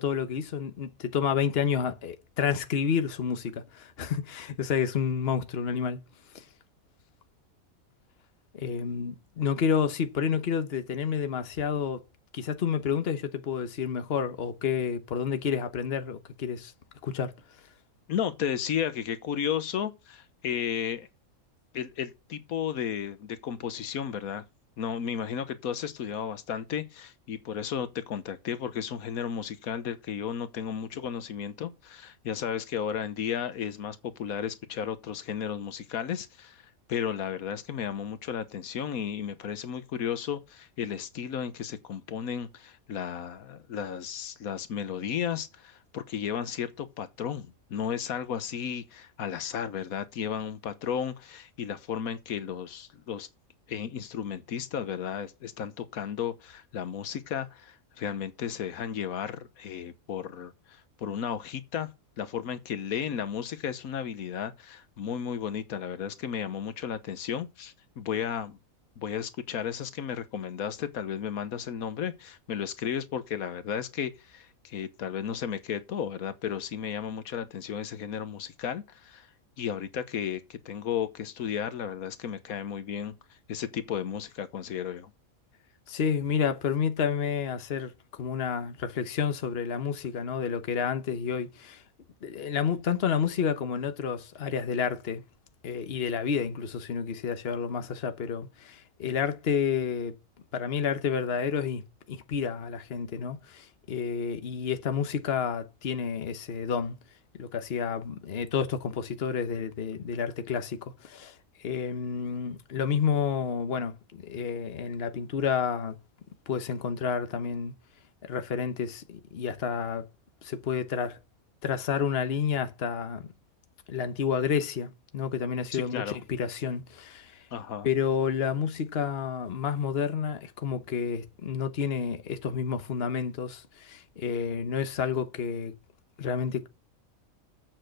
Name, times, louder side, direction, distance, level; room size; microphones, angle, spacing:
voice 1, 0.0-6.0 6.3-6.4 8.5-12.0 12.3-16.7 17.0-17.3 85.9-91.8 92.2-95.2 95.6-100.1 100.5-101.8 102.1-107.0 107.3-116.0 116.5-117.7 118.2-120.1 120.4-121.2 121.6-123.2 123.9-127.4 127.8-135.7 136.2-136.7, left 7 dB, 50° left, 1.2 m, -30 dB
voice 2, 18.1-21.1 21.7-24.4 24.8-36.6 36.9-53.3 53.7-61.9 62.2-68.6 69.0-79.3 79.6-83.1 83.5-85.1 125.7-126.2 127.5-127.9, left 8 dB, 85° left, 1.4 m, -34 dB
8.1 x 6.6 x 6.4 m
omnidirectional pair, 1.5 m